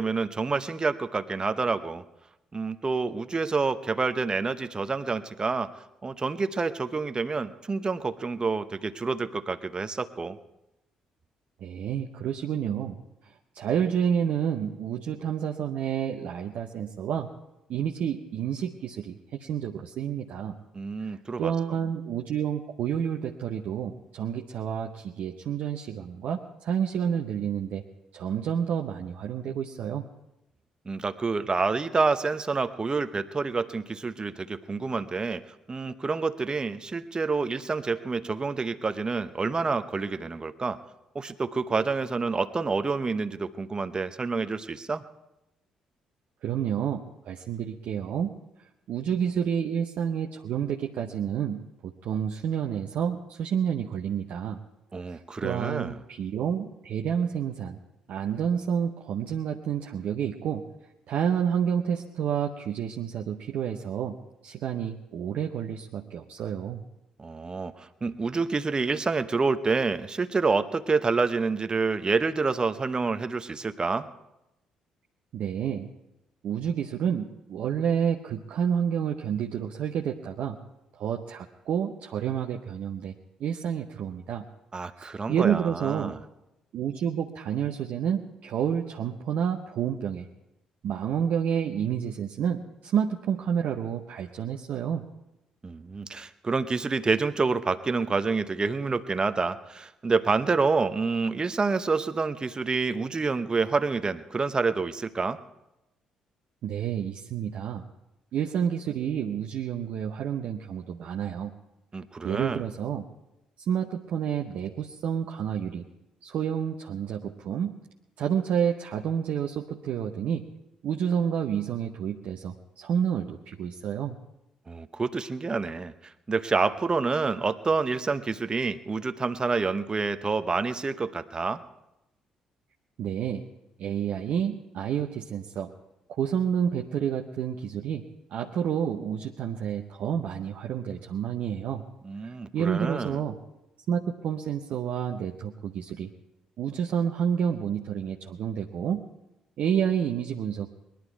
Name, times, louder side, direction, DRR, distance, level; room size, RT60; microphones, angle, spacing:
voice 1, 0.0-2.0 2.5-5.7 6.0-10.4 20.7-21.5 30.9-35.4 35.7-40.8 41.1-45.0 54.9-56.0 67.2-74.1 84.7-86.2 95.6-105.4 111.9-112.6 124.7-131.6 142.0-143.2, right 4 dB, 30° right, 10 dB, 0.9 m, -28 dB
voice 2, 11.6-13.0 13.2-17.3 17.7-20.6 21.0-27.8 28.1-30.1 46.4-48.3 48.9-54.6 55.0-57.8 58.1-60.7 61.1-64.2 64.4-66.8 75.3-75.9 76.4-80.6 80.9-83.1 83.4-84.4 85.0-86.1 86.7-90.3 90.8-95.0 106.6-107.9 108.3-111.5 112.2-113.0 113.7-115.8 116.2-117.7 118.2-120.4 120.8-124.2 133.0-133.4 133.8-135.7 136.2-138.1 138.3-141.8 142.2-143.4 143.9-146.1 146.6-149.0 149.6-150.7, right 8 dB, 60° right, 2 dB, 0.8 m, -29 dB
20.5 x 12.0 x 4.7 m, 0.92 s
hypercardioid pair, 45°, 3 cm